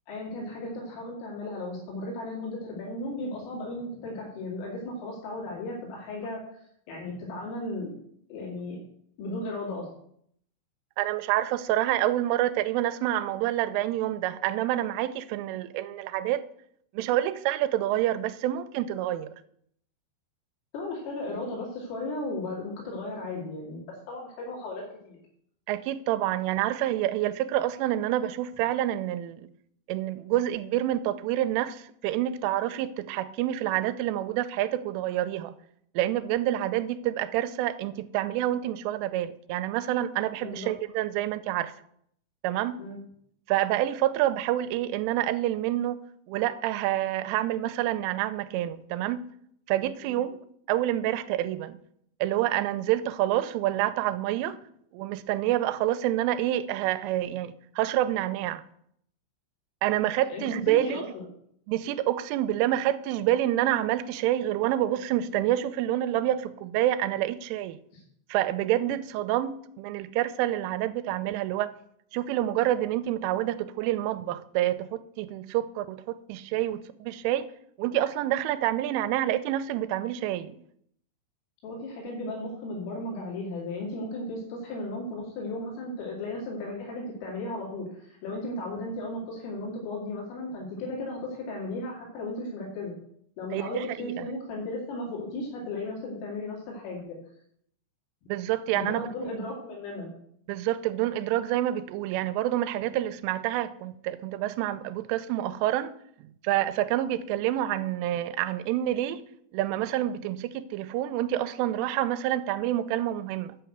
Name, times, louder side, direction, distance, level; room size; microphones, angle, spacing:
voice 1, 0.1-7.9 8.3-8.8 9.2-9.9 20.7-25.2 40.4-40.7 42.8-43.0 50.0-50.2 59.9-61.2 67.9-68.0 81.6-93.0 93.4-97.2 98.7-100.1, left 2 dB, 90° left, 5.1 m, -35 dB
voice 2, 11.0-16.4 16.9-19.3 25.7-29.5 29.9-35.5 36.0-41.7 42.4-42.8 43.5-49.3 49.7-50.4 50.7-51.8 52.2-54.6 54.9-58.6 59.8-61.1 61.7-67.8 68.3-71.7 72.1-77.5 77.8-80.6 93.5-94.3 98.3-99.4 100.5-105.9 106.4-109.2 109.5-113.6, right 13 dB, 85° right, 3.1 m, -28 dB
9.1 x 5.8 x 7.9 m
omnidirectional pair, 5.7 m